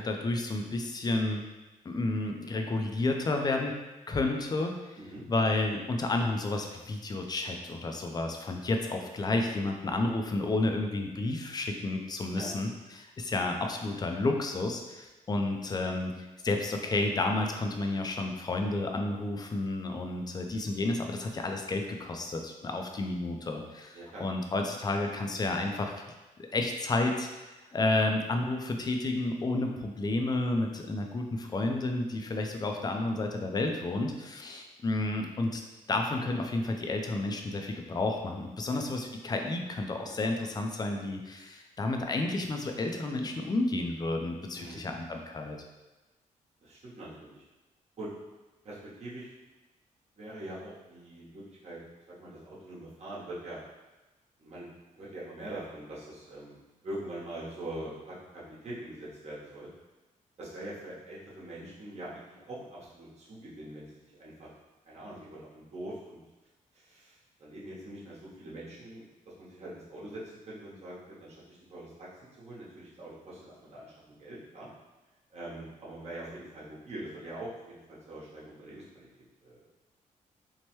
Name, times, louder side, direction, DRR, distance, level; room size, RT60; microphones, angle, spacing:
voice 1, 0.0-1.5 1.8-3.8 4.1-5.0 5.3-25.9 26.4-27.3 27.7-35.6 35.9-45.6, left 2 dB, 30° left, 3 dB, 0.4 m, -31 dB
voice 2, 46.6-47.4 48.0-48.1 48.6-49.3 50.2-51.8 52.1-53.6 54.4-54.7 54.9-59.7 60.4-64.5 64.8-66.2 66.7-72.1 72.4-73.9 74.2-74.7 75.3-79.1 79.4-79.7, right 1 dB, 50° right, -8 dB, 1.0 m, -43 dB
3.1 x 2.1 x 3.0 m, 1.1 s
cardioid pair, 80°, 14 cm